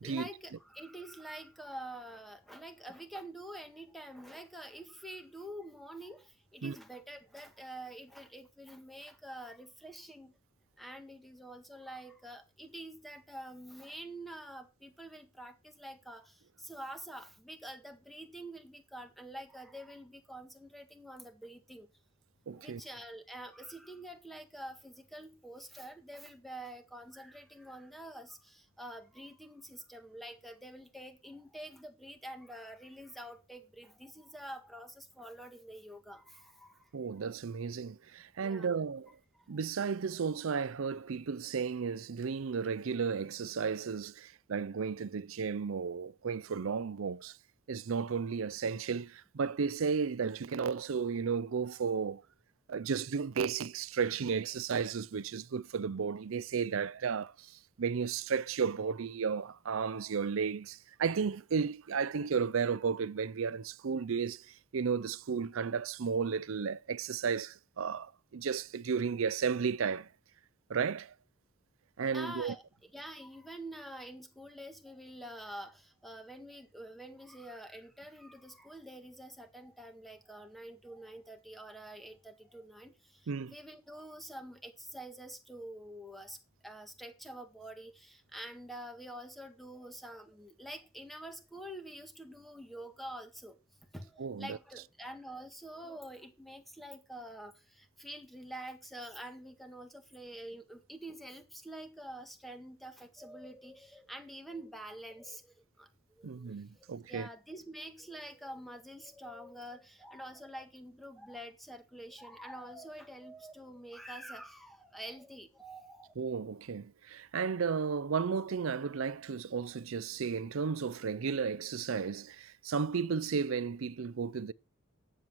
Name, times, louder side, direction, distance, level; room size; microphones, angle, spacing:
voice 1, 0.0-6.2 6.5-10.3 10.8-16.2 16.6-21.9 22.6-36.7 38.4-38.9 72.1-72.6 72.9-82.9 83.4-86.4 86.6-93.6 93.9-105.9 106.2-106.5 106.9-116.1, right 1 dB, ahead, 1.7 m, -47 dB
voice 2, 22.5-22.8 36.9-39.1 39.5-47.4 47.7-52.2 52.7-70.1 70.7-71.1 72.0-72.5 83.3-83.5 94.2-94.6 106.2-107.3 116.2-124.5, right 6 dB, 70° right, 0.5 m, -34 dB
10.5 x 7.7 x 6.1 m
head